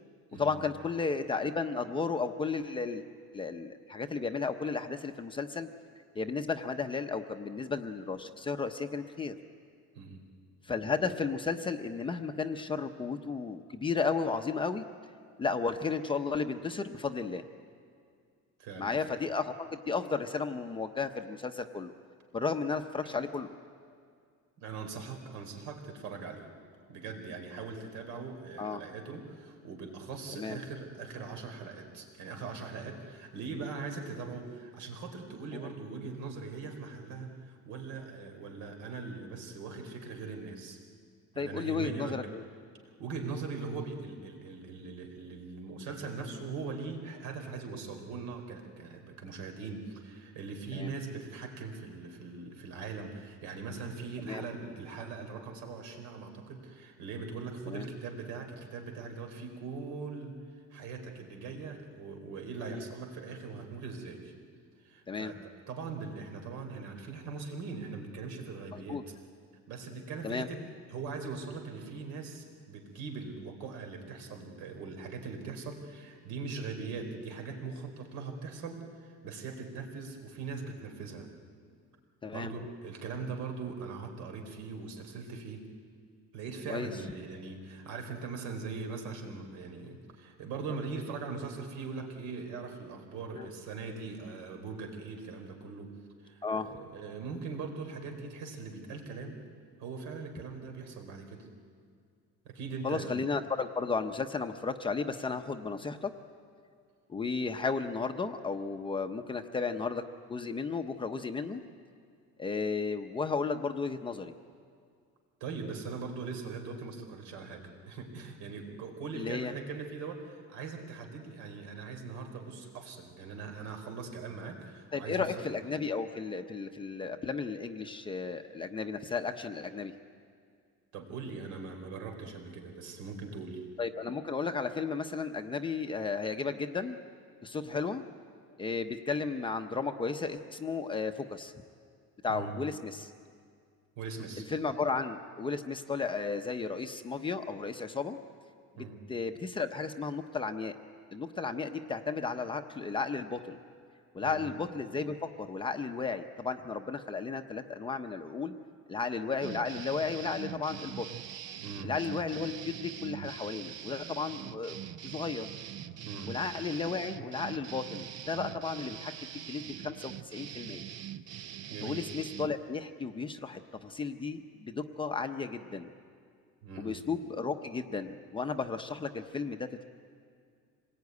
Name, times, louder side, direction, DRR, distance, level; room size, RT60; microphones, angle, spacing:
voice 1, 0.4-3.0 3.3-5.7 6.1-9.3 10.6-14.8 15.4-17.4 18.8-21.9 22.3-23.5 28.6-28.8 30.3-30.6 35.5-35.7 41.4-42.4 50.7-50.9 54.3-54.4 57.7-57.9 62.7-62.8 65.1-65.3 68.7-69.0 70.2-70.5 82.2-82.5 86.7-86.9 93.3-93.5 96.4-96.7 102.8-106.1 107.1-110.0 110.3-111.6 112.4-114.3 119.1-119.5 124.9-129.9 133.8-137.0 137.4-138.0 138.6-141.5 142.2-143.1 144.5-148.2 148.7-150.8 151.1-153.6 154.1-158.5 158.9-161.1 161.8-164.8 165.0-165.5 166.3-170.9 171.8-175.9 176.8-179.8, left 4 dB, 15° left, 7 dB, 0.7 m, -34 dB
voice 2, 18.6-19.0 23.0-23.2 24.6-26.5 26.9-40.8 41.3-42.2 43.0-60.4 60.7-64.3 64.8-65.4 65.7-69.0 69.7-70.6 70.9-81.3 82.3-85.7 86.3-96.0 96.2-99.4 99.8-101.5 102.4-103.1 115.4-125.3 125.5-125.6 130.9-133.6 142.3-142.5 144.0-144.5 148.8-149.0 154.2-154.5 161.6-161.9 166.0-166.3 171.7-172.1 176.6-177.0, right 4 dB, 75° right, 4 dB, 4.2 m, -41 dB
sound 1, 159.4-172.5, right 10 dB, 55° right, 0.8 m, -43 dB
26.0 x 19.5 x 9.5 m, 2.2 s
cardioid pair, 170°, 30 cm